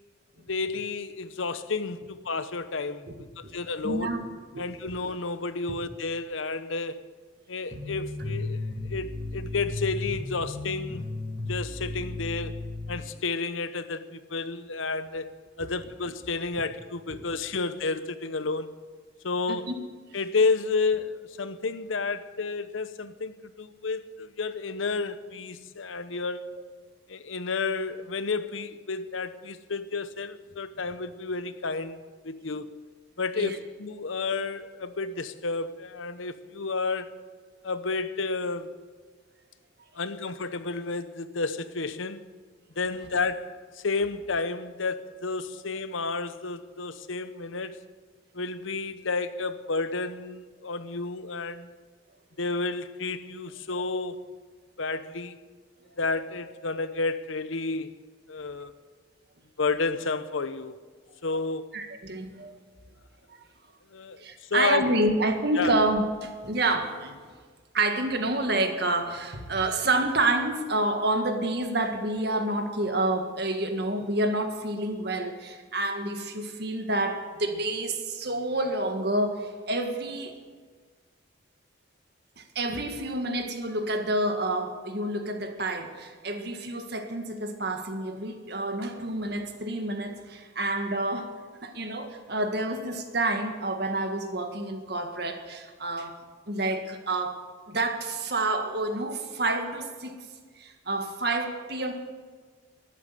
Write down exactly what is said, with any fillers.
really exhausting to pass your time because you're alone and you know nobody over there. And uh, i- if i- it it gets really exhausting just sitting there and staring at other people and other people staring at you because you're there sitting alone. So it is uh, something that uh, it has something to do with your inner peace and your i- inner when you're pe- with that peace with yourself, so time will be very kind with you. But if Yes. you are a bit disturbed and if you are a bit uh, uncomfortable with the situation, then that same time, that those same hours, those, those same minutes will be like a burden on you, and they will treat you so badly that it's gonna get really uh, burdensome for you. So, Correctly. uh, so I I agree. I think, yeah. um, yeah, I think, you know, like uh, uh, sometimes uh, on the days that we are not, ki- uh, uh, you know, we are not feeling well, and if you feel that the day is so longer, every every few minutes you look at the uh, you look at the time, every few seconds it is passing, every uh, no two minutes, three minutes. And uh, you know uh, there was this time uh, when I was working in corporate, uh, like uh, that far, you know five to six, uh, five p m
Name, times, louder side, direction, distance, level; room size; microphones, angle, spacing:
voice 1, 0.5-3.1 3.4-4.1 4.6-7.0 7.5-12.6 12.9-15.3 15.6-18.7 19.2-19.7 20.1-26.5 27.1-32.7 33.2-37.1 37.6-38.7 40.0-42.2 42.8-47.8 48.3-51.7 52.4-54.2 54.8-55.4 56.0-57.9 58.3-58.7 59.6-60.8 61.2-61.7 63.9-64.2 64.5-64.9 65.5-65.7, left 4 dB, 80° left, 0.9 m, -31 dB
voice 2, 3.8-4.2 4.5-4.6 17.1-17.2 19.5-19.7 33.4-33.6 61.7-62.5 64.2-67.1 67.7-80.4 82.4-91.3 91.6-96.1 96.5-97.4 97.7-100.2 100.6-101.9, right 2 dB, 55° right, 1.7 m, -28 dB
sound 1, 7.7-13.0, left 2 dB, 20° right, 3.6 m, -34 dB
12.5 x 11.0 x 9.5 m
head